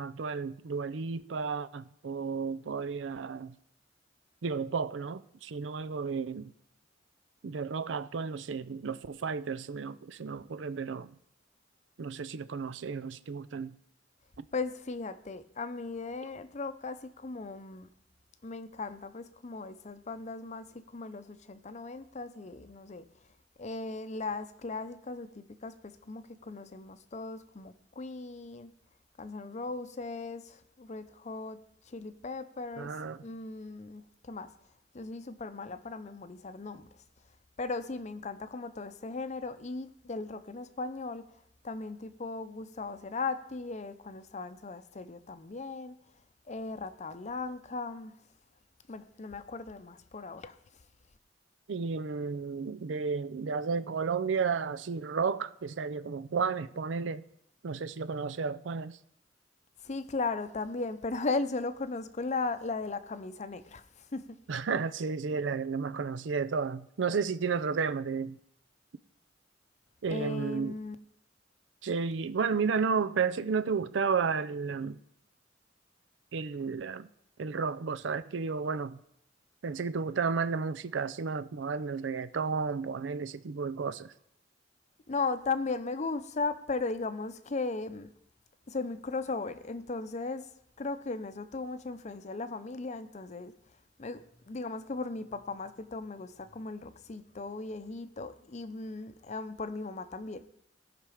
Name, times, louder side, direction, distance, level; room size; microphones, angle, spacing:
voice 1, 0.0-3.6 4.4-6.5 7.4-11.2 12.0-13.8 14.4-14.5 32.8-33.3 51.7-57.2 57.6-59.0 64.5-68.4 70.0-70.8 71.8-75.0 76.3-77.1 77.4-79.0 79.6-84.1, right 5 dB, 90° right, 0.5 m, -32 dB
voice 2, 14.5-17.9 18.4-23.1 23.6-28.7 29.2-31.6 31.9-32.9 33.2-34.5 34.9-36.9 37.6-41.3 41.6-45.9 46.5-48.1 48.9-50.6 59.8-64.2 70.1-71.0 85.1-88.1 88.7-90.5 90.8-93.5 94.0-100.5, left 3 dB, 40° left, 0.6 m, -37 dB
17.5 x 5.9 x 4.9 m
head